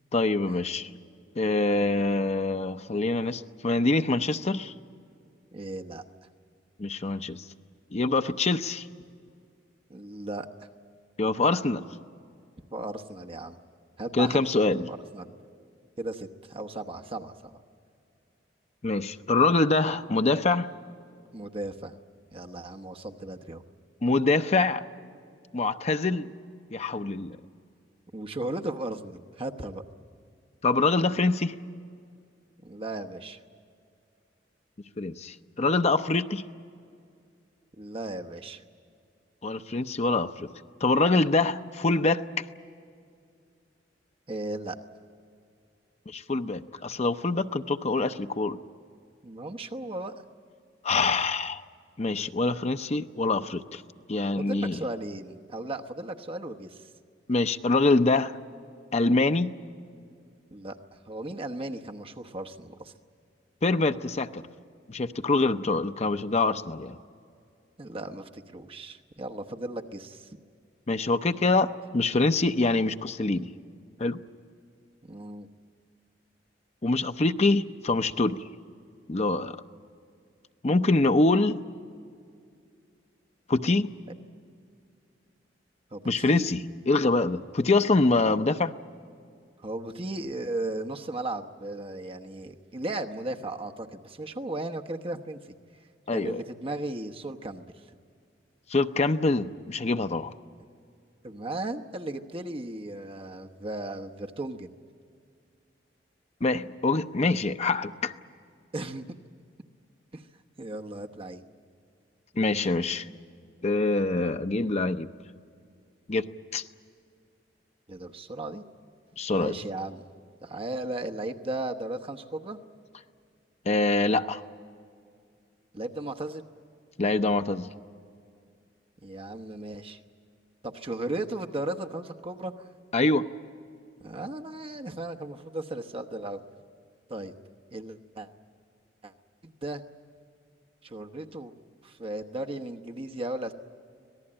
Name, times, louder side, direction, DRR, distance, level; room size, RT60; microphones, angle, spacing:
voice 1, 0.1-0.9 1.4-4.7 6.8-7.4 7.9-8.9 11.2-11.8 14.1-14.9 18.8-20.7 24.0-24.8 25.5-26.3 26.7-27.4 30.6-31.6 35.0-36.4 39.4-40.5 40.8-42.4 46.1-48.6 50.8-51.6 52.0-53.8 54.1-54.8 57.3-58.4 58.9-59.5 63.6-64.4 64.9-67.0 70.9-73.5 74.0-74.2 76.8-78.4 79.1-79.6 80.6-81.6 83.5-83.9 86.0-86.6 86.9-88.7 96.1-96.4 98.7-100.3 106.4-108.1 112.4-113.1 113.6-115.1 116.1-116.6 119.2-119.6 123.7-124.4 127.0-127.7 132.9-133.3, left 3 dB, 35° left, 9 dB, 0.7 m, -25 dB
voice 2, 5.5-6.0 9.9-10.7 12.7-13.6 14.0-15.3 16.0-17.5 21.3-21.9 22.3-23.6 28.1-29.8 32.6-33.4 37.8-38.6 44.3-44.8 49.2-50.1 54.4-56.9 60.5-62.9 67.8-70.4 75.0-75.5 85.9-86.4 89.6-95.4 96.1-97.6 101.2-104.7 108.7-109.1 110.1-110.2 110.6-111.4 117.9-118.6 119.3-120.0 120.4-122.6 125.7-126.4 129.0-130.0 130.6-132.7 134.0-136.4 137.1-137.3 137.7-138.3 139.0-139.1 139.4-139.8 140.8-141.5 141.8-143.5, right 2 dB, 30° right, 4 dB, 1.0 m, -36 dB
25.5 x 18.0 x 8.8 m, 2.3 s
head